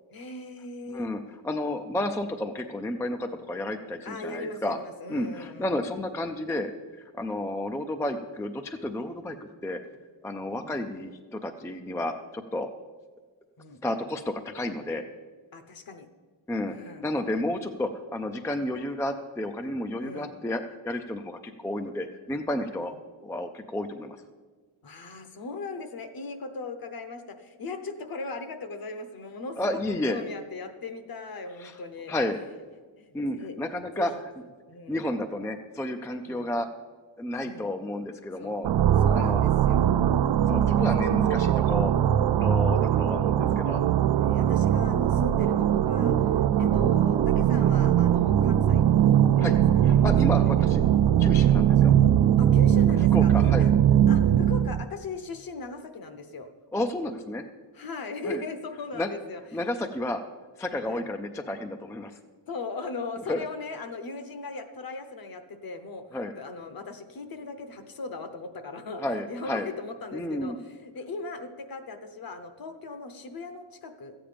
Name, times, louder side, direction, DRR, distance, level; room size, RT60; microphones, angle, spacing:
voice 1, 0.1-1.1 4.0-5.8 10.5-10.8 13.6-13.8 15.5-16.1 16.7-17.0 20.0-20.3 22.8-22.9 24.8-29.8 30.1-32.1 33.0-33.5 33.9-34.1 34.7-35.0 36.3-36.5 37.4-37.7 38.4-38.6 39.0-40.1 42.6-43.0 44.2-50.8 52.4-53.3 53.6-53.7 54.1-56.5 57.7-59.6 60.8-61.1 62.5-66.1 66.3-70.5 70.8-74.2, left 3 dB, 45° left, 9 dB, 0.9 m, -39 dB
voice 2, 0.9-4.8 5.1-6.7 7.0-9.8 10.2-12.7 13.8-15.0 16.5-16.7 17.0-22.9 23.2-24.2 29.6-30.2 31.6-31.7 32.1-32.4 33.1-34.1 34.9-36.7 37.2-38.7 39.1-39.4 40.5-41.9 42.3-43.8 49.4-50.8 51.2-51.9 53.1-53.7 56.7-57.4 58.2-58.4 58.9-59.1 59.5-60.2 60.6-62.2 63.3-63.5 66.1-66.3 69.0-69.7 70.1-70.6, left 1 dB, 5° left, 6 dB, 0.3 m, -31 dB
sound 1, 38.6-54.8, right 10 dB, 60° right, 0.5 m, -21 dB
13.5 x 8.8 x 5.1 m, 1.4 s
wide cardioid pair, 180°, 47 cm